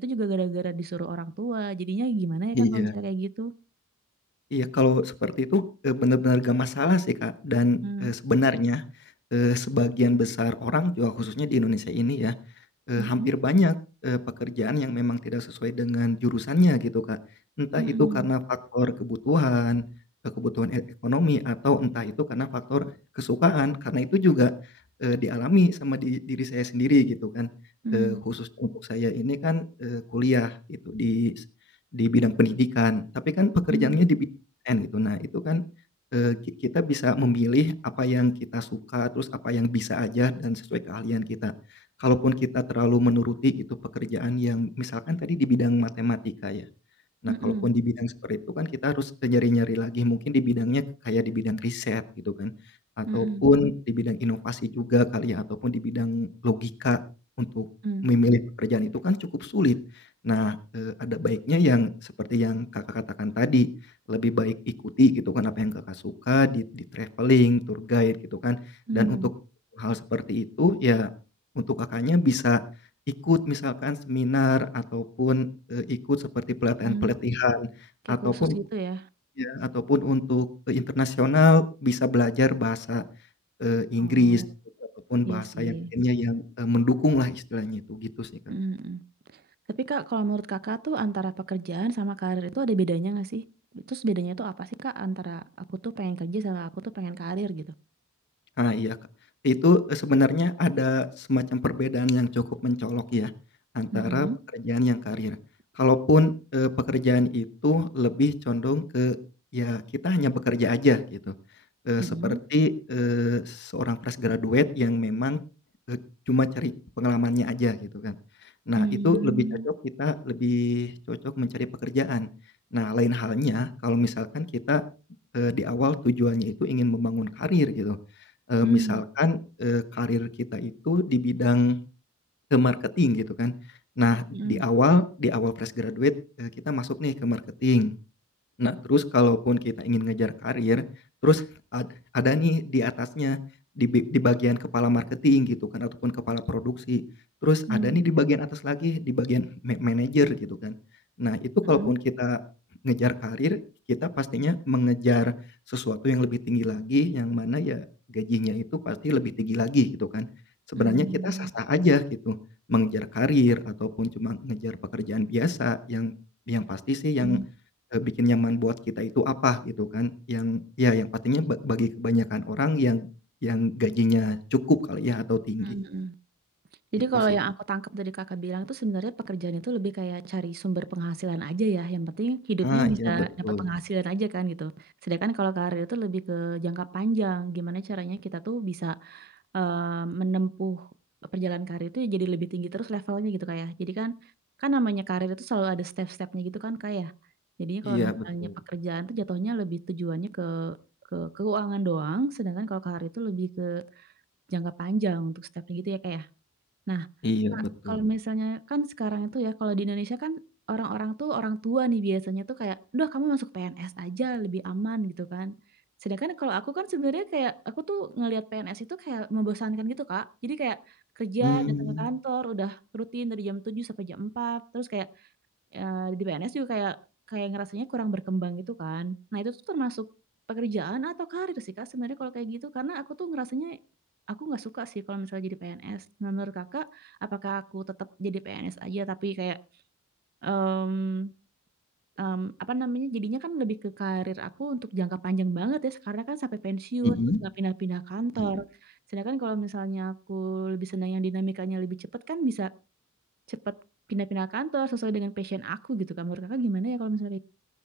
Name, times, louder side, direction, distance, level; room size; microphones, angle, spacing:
voice 1, 0.0-3.5 7.8-8.1 13.0-13.3 17.8-18.3 27.8-28.2 33.7-34.0 47.3-47.7 53.1-53.5 57.8-58.1 68.9-69.3 76.8-77.2 78.0-79.1 84.0-84.4 85.2-85.9 88.5-89.0 89.9-93.4 93.7-95.4 95.7-97.7 103.9-104.4 112.0-112.4 118.8-119.7 128.6-129.0 134.3-134.6 147.7-148.0 151.6-151.9 160.8-161.5 167.2-167.5 175.6-176.1 176.9-183.3 183.6-190.9 191.3-194.1 194.6-197.1 197.6-200.8 201.1-203.8 204.5-206.3 206.9-207.1 207.5-210.4 210.7-215.5 216.0-220.8 221.2-225.1 225.7-227.0 227.3-230.0 230.5-233.8 234.3-237.8 238.2-239.6 240.4-241.3 242.2-247.2 247.4-252.7 253.5-253.6 254.1-257.4, right 4 dB, 45° right, 0.5 m, -30 dB
voice 2, 2.5-2.9 4.5-8.8 9.3-12.3 12.9-13.7 14.0-17.2 17.6-18.4 18.7-19.8 20.4-22.9 23.2-24.5 25.0-27.5 27.9-30.5 30.8-31.3 31.9-33.0 33.4-34.2 34.7-35.6 36.1-36.4 36.7-41.5 42.0-43.5 43.9-46.7 47.2-52.0 52.4-52.5 53.0-57.0 57.4-57.7 58.0-59.8 60.2-61.9 62.2-63.7 64.1-64.5 65.0-68.6 68.9-69.2 69.8-71.1 71.5-72.6 73.2-77.7 78.1-78.5 79.4-83.0 83.6-84.4 85.1-88.3 98.6-99.0 99.4-103.3 103.7-104.3 104.5-105.4 105.8-109.2 109.5-111.4 111.8-115.4 115.9-116.0 116.3-116.7 117.0-118.2 118.7-119.7 120.0-122.3 122.7-124.8 125.3-128.0 128.5-131.8 132.5-133.5 134.0-136.1 136.4-138.0 138.6-140.8 141.2-141.4 141.7-141.9 142.1-143.4 143.8-147.0 147.4-150.7 151.2-152.4 152.8-153.6 154.2-155.3 155.7-157.8 158.1-160.3 160.7-162.4 162.7-166.1 166.5-167.4 167.9-173.1 173.4-175.8 182.6-183.7 197.8-198.5 207.2-208.0 221.4-222.1 247.0-247.4 248.4-248.5, left 2 dB, 55° left, 1.0 m, -24 dB
18.0 x 10.5 x 3.4 m
head